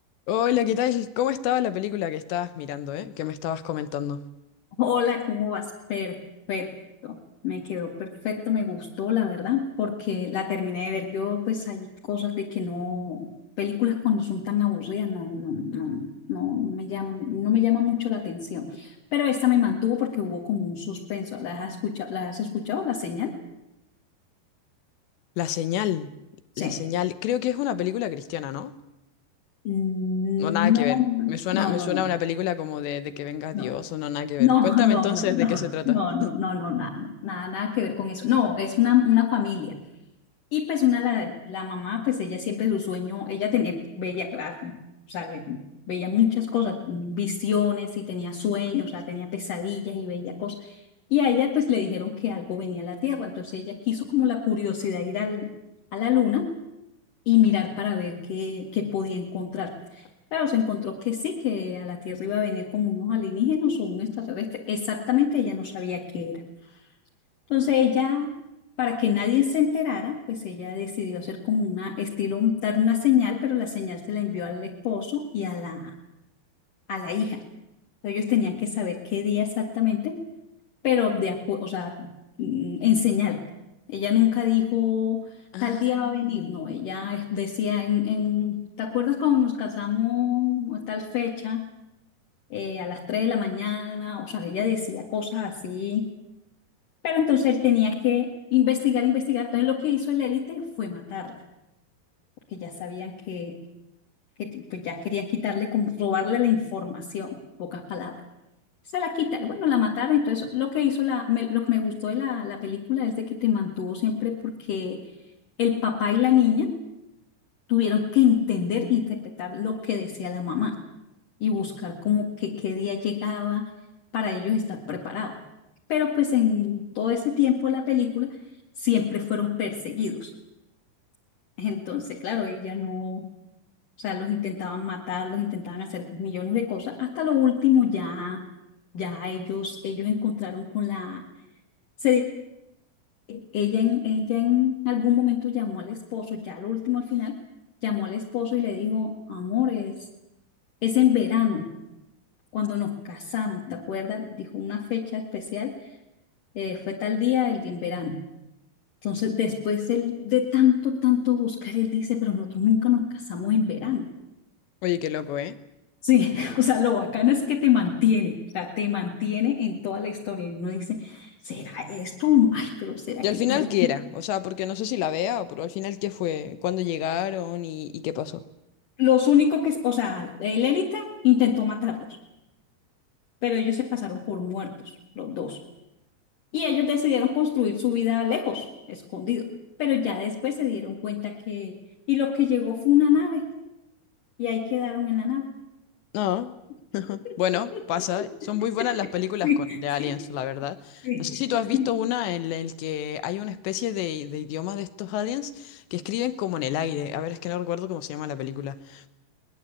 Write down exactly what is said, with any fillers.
Hola, ¿qué tal? ¿Cómo estaba la película que estabas mirando, eh? Que me estabas comentando. Hola, ¿cómo vas? Perfecto, me quedó perfecto, me gustó, la verdad, porque la terminé de ver. Yo, pues, hay cosas de que no, películas cuando son tan aburridas, no, no, no, no me llaman, no me llama mucho la atención. Pero esta me mantuvo porque hubo como un suspenso. ¿La has escuchado, la has escuchado, la señal? La señal, la Sí. señal, creo que es una película cristiana, ¿no? No, Mm, nada que No, ver. Me suena, no, me no, suena a una no, película como de, de que venga Dios no. o no, nada que ver. No, Cuéntame no, no, entonces de qué se no, trata. no, no, no, no, nada, nada, nada que ver con eso. No, es una, una familia. Y pues una, la, la mamá, pues ella siempre su sueño, ella tenía, veía, claro, o sea, ve- veía muchas cosas, visiones y tenía sueños, o sea, tenía pesadillas y veía cosas. Y a ella pues le dijeron que algo venía a la Tierra, entonces ella quiso como la curiosidad ir al- a la Luna y mirar para ver qué, qué podía encontrar. Pero se encontró que sí, que a la Tierra iba a venir como unos alienígenas o un extraterrestre. Exactamente ella no sabía qué era. Entonces ella, para que nadie se enterara, pues ella decidió hacer como una estilo, dar una señal, pero la señal se la envió al esposo y a la, a la hija. Ellos tenían que saber qué día exactamente, pero de acuerdo, o sea, mm, en señal. Ella nunca dijo tal día va a venir, no, ella decía en, en- ¿te acuerdas cuando nos casamos a tal fecha, eh, a las tres de la mañana? O sea, ella decía cosas así, pero entonces él tenía que investigar, investigar. Entonces lo que hizo el élite fue matarla, porque ya sabían que, que pues ya querían quitarle, como robarle la información, pocas palabras. Se la quita, bueno, la mataron. Entonces lo que hizo, la, me- lo que me gustó de la, la película es de que te mantuvo siempre porque el papá y la niña tuvieron que entender e interpretar lo que decía la mamá y buscar como que qué día llegaba para ellos estar preparados. Pero pues en todo ese tiempo de la película siempre fueron perseguidos. Entonces, claro, ella no, o sea, los intentaban matar, los intentaban hacer millones de cosas. Hasta lo último ya, ya ellos, ellos encontraron con la, se, ella, en, ella en algún momento llamó al esposo, ya lo último al final, llamó al esposo y le dijo, amor, es, es en verano, cuando nos casamos, ¿te acuerdas? Dijo una fecha especial, eh, fue tal día, el de en verano. Entonces, después él, de tanto, tanto buscar, él dice, pero nosotros nunca nos casamos en verano. Oye, qué loco, ¿eh? Sí, o sea, lo bacano es que te mantiene, o sea, te mantiene en toda la historia. Y uno dice, ¿será esto? Ay, pero ¿será ¿Y al esto? final qué era? O sea, porque no sé si la vea, pero al final qué fue, cuándo llegaron y, y qué pasó. Los únicos que, o sea, el élite intentó matarlos, pero ellos se pasaron por muertos, los dos. Y ellos decidieron construir su vida lejos, escondido. Pero ya después se dieron cuenta que, y lo que llegó fue una nave, y ahí quedaron en la nave. No. Bueno, pasa. Son muy buenas las películas con, de aliens, la verdad. No sé si tú has visto Sí. una en la que hay una especie de, de idioma de estos aliens que escriben como en el aire. A ver, es que no recuerdo cómo se llama la película.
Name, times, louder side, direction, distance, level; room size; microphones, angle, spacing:
voice 1, 0.3-4.2 25.4-26.1 26.6-28.7 30.4-31.0 31.3-36.3 85.5-86.7 164.8-165.6 173.2-178.4 196.1-196.6 196.9-209.1, left 11 dB, 85° left, 3.3 m, -28 dB
voice 2, 4.8-6.2 6.5-6.7 7.0-7.2 7.4-13.3 13.6-23.3 26.6-26.8 29.6-32.1 33.5-33.8 34.4-39.8 40.5-44.8 45.1-45.6 45.9-50.8 51.1-55.5 55.9-56.5 57.3-60.0 60.3-66.4 67.5-68.3 68.8-75.9 76.9-77.4 78.0-80.2 80.8-82.1 82.4-83.4 83.9-85.2 85.6-91.7 92.5-96.1 97.0-101.4 102.5-103.5 104.4-108.2 108.9-115.0 115.6-116.8 117.7-120.8 121.4-123.7 124.1-125.4 125.9-128.4 128.8-130.3 131.6-133.3 134.0-138.4 138.9-141.2 142.0-142.2 143.3-147.4 147.8-150.0 150.8-151.7 152.5-155.7 156.5-158.2 159.0-164.1 166.0-173.7 179.0-182.1 183.4-185.6 186.5-191.8 192.1-193.5 194.4-195.5 197.2-197.8 198.2-198.5 198.8-198.9 199.4-200.2 201.0-201.4 201.7-201.9, left 9 dB, 55° left, 3.2 m, -25 dB
21.0 x 20.5 x 8.4 m
omnidirectional pair, 5.0 m